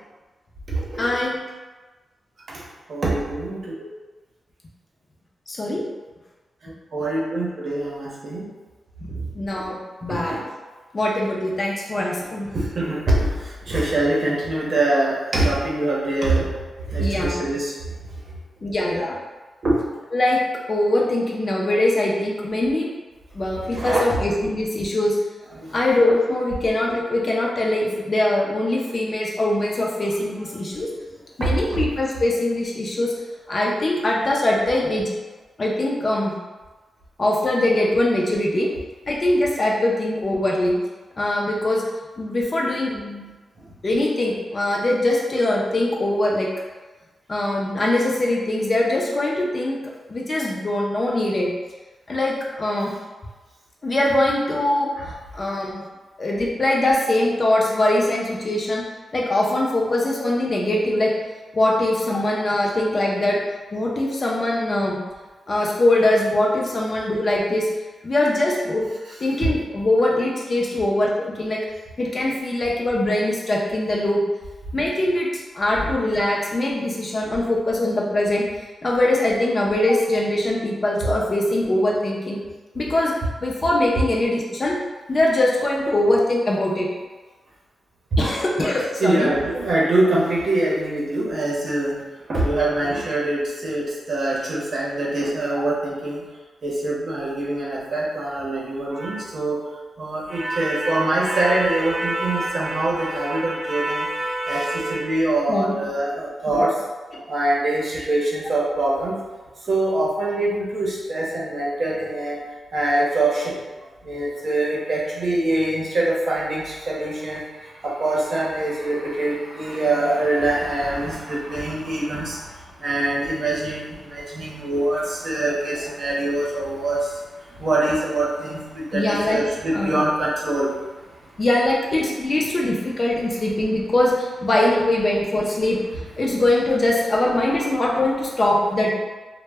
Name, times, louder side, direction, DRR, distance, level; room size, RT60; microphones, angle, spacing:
voice 1, 1.0-1.4 5.5-5.8 9.3-10.4 10.9-12.5 17.0-17.5 18.6-19.2 20.1-20.4 20.7-22.9 23.3-25.1 25.7-30.9 31.4-33.1 33.5-35.1 35.6-36.3 37.2-38.7 39.1-40.8 41.2-41.8 42.2-42.9 43.8-46.5 47.3-49.8 50.1-51.5 52.1-52.9 53.8-54.9 55.3-55.8 56.2-58.8 59.1-61.1 61.5-63.4 63.7-65.0 65.5-67.7 68.0-68.9 69.2-71.6 72.0-74.2 74.7-75.3 75.5-78.4 78.8-82.4 82.8-83.1 83.4-84.8 85.1-86.9 88.2-89.3 105.5-105.8 106.5-106.6 107.1-107.2 128.9-129.4 129.7-130.0 131.4-135.8 136.2-138.9, left 1 dB, 40° left, -3 dB, 0.5 m, -22 dB
voice 2, 2.9-3.9 6.9-8.5 10.1-10.4 12.5-13.3 13.7-16.5 16.9-17.7 19.6-19.8 23.7-24.0 25.6-25.7 26.0-26.1 31.4-31.8 42.9-43.2 69.4-69.5 75.8-75.9 89.0-92.0 92.3-96.2 96.6-99.6 100.0-106.7 107.3-109.1 109.7-112.4 112.7-113.5 114.1-117.4 117.8-122.4 122.8-123.8 124.1-127.0 127.6-130.7, right 2 dB, 55° right, -4 dB, 0.7 m, -23 dB
2.1 x 2.1 x 3.3 m, 1.2 s
wide cardioid pair, 105°, 0 cm